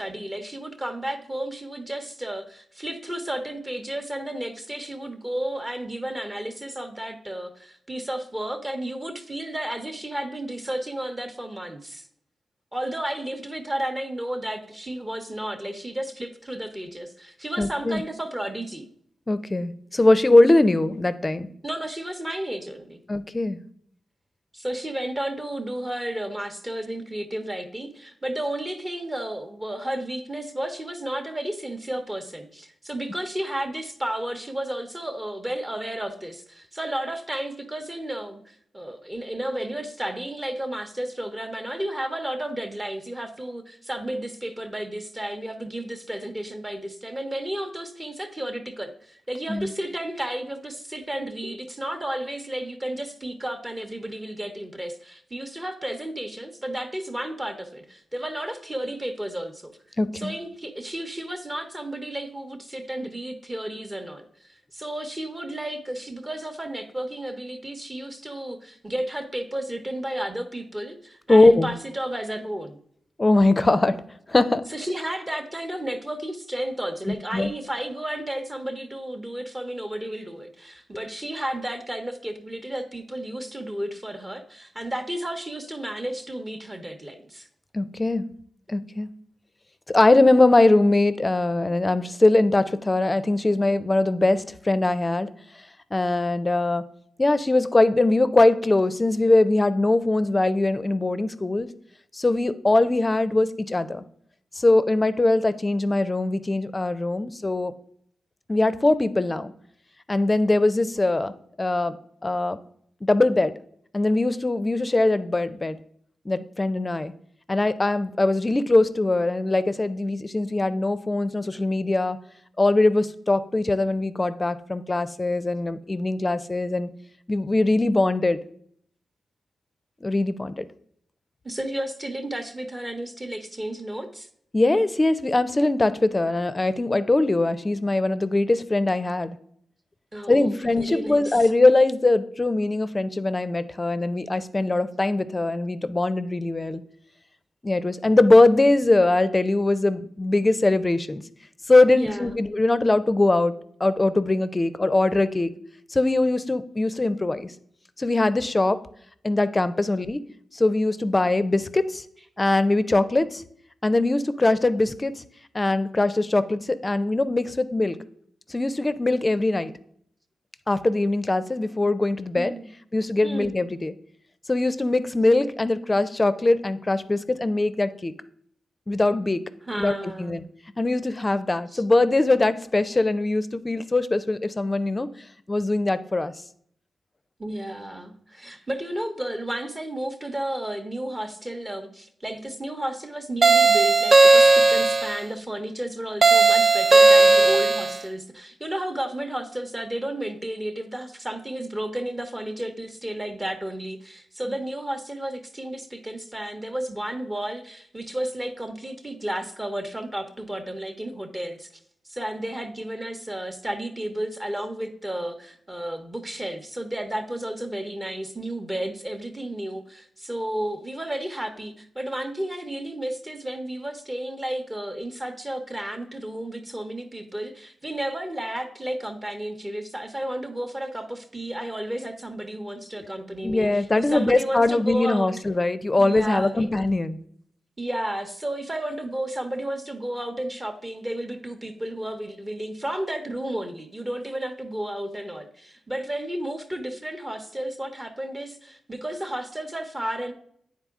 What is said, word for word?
study. Like she would come back home, she would just uh, flip through certain pages, and the next day she would go and give an analysis of that uh, piece of work, and you would feel that as if she had been researching on that for months. Although I lived with her and I know that she was not, like she just flipped through the pages. She was some Okay. kind of a prodigy. Okay. So was she older than you that time? No, no, she was my age only. Okay. So she went on to do her uh, master's in creative writing. But the only thing, uh, wa- her weakness was she was not a very sincere person. So because she had this power, she was also uh, well aware of this. So a lot of times, because in uh, uh, in in a when you're studying like a master's program and all, you have a lot of deadlines. You have to submit this paper by this time. You have to give this presentation by this time, and many of those things are theoretical. Like you have to Mm. sit and type, you have to sit and read. It's not always like you can just speak up and everybody will get impressed. We used to have presentations, but that is one part of it. There were a lot of theory papers also. So Okay. in the, she she was not somebody like who would sit and read theories and all. So she would like she because of her networking abilities, she used to get her papers written by other people and Oh. pass it off as her own. Oh my God. So she had that kind of networking strength also. Like I, Yeah. if I go and tell somebody to do it for me, nobody will do it. But she had that kind of capability that people used to do it for her, and that is how she used to manage to meet her deadlines. Okay. Okay. So I remember my roommate, uh, and I'm still in touch with her. I think she's my one of the best friend I had, and uh, yeah, she was quite. And we were quite close since we were we had no phones while we were in, in boarding schools. So we all we had was each other. So in my twelfth, I changed my room. We changed our room. So we had four people now, and then there was this uh, uh, uh, double bed, and then we used to we used to share that bed, bed that friend and I. And I, I I was really close to her, and like I said, we, since we had no phones, no social media, all we did was talk to each other when we got back from classes and um, evening classes, and we, we really bonded, really bonded. So you are still in touch with her and you still exchange notes? Yes, yes, we, I'm still in touch with her, and I, I think I told you uh, she's my one of the greatest friend I had. So I think Oh, very friendship was I nice. realized the true meaning of friendship when I met her, and then we I spent a lot of time with her, and we bonded really well. Yeah, it was, and the birthdays uh, I'll tell you was the biggest celebrations. So didn't Yeah. we we were not allowed to go out, out or to bring a cake or order a cake. So we used to used to improvise. So we had this shop in that campus only. So we used to buy biscuits and maybe chocolates, and then we used to crush that biscuits and crush those chocolates and you know mix with milk. So we used to get milk every night after the evening classes before going to the bed. We used to get milk Hmm. every day. So we used to mix milk and then crush chocolate and crush biscuits and make that cake without bake, without baking them. Ah. And we used to have that. So birthdays were that special, and we used to feel so special if someone, you know, was doing that for us. Yeah. But you know, b- once I moved to the uh, new hostel, um, like this new hostel was newly built, like it was spick and span. The furnitures were also much better than the old hostels. You know how government hostels are, they don't maintain it. If the something is broken in the furniture, it will stay like that only. So the new hostel was extremely spick and span. There was one wall which was like completely glass covered from top to bottom, like in hotels. So and they had given us uh, study tables along with uh, uh, bookshelves. So that that was also very nice. New beds, everything new. So we were very happy. But one thing I really missed is when we were staying like uh, in such a cramped room with so many people, we never lacked like companionship. If, if I want to go for a cup of tea, I always had somebody who wants to accompany me. Yes, that If is the somebody best wants part to of being go in a out, hostel, right? You always have a yeah, companion. yeah, so if I want to go, somebody wants to go out and shopping, there will be two people who are will, willing from that room only. You don't even have to go out and all. But when we moved to different hostels, what happened is because the hostels are far and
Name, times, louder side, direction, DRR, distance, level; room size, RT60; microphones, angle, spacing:
voice 1, 0.0-12.1 12.7-18.9 21.6-23.0 24.5-59.7 60.2-72.8 74.7-87.5 131.4-134.3 140.1-141.5 151.9-152.4 172.3-172.7 173.2-173.5 179.7-180.4 181.7-181.8 187.4-211.7 212.0-235.3 236.0-236.7 237.8-250.3, right 1 dB, 25° right, 6 dB, 0.9 m, -32 dB
voice 2, 17.6-18.0 19.3-21.5 23.1-23.6 49.5-49.7 60.0-60.4 71.3-71.7 73.2-74.0 74.3-74.6 77.1-77.5 87.7-88.3 88.7-89.1 89.9-95.3 95.9-96.9 97.2-101.7 102.1-104.0 104.5-107.7 108.5-109.5 110.1-111.3 111.6-112.6 113.0-113.5 113.9-115.8 116.3-117.1 117.5-122.2 122.6-126.9 127.3-128.4 130.0-130.7 134.5-139.4 140.3-146.8 147.6-151.2 151.7-153.5 153.8-155.5 155.9-157.5 158.0-158.8 159.2-160.2 160.5-162.0 162.4-163.4 163.8-165.2 165.5-168.0 168.5-169.7 170.7-172.5 172.9-173.9 174.5-178.1 178.9-179.4 179.8-180.4 180.8-185.1 185.5-186.3 233.4-237.2, left 2 dB, 25° left, 13 dB, 0.5 m, -21 dB
sound 1, 193.4-195.2 196.2-198.0, right 3 dB, 45° right, 0.3 m, -16 dB
9.0 x 3.8 x 3.6 m, 0.65 s
cardioid pair, 60°, 0 cm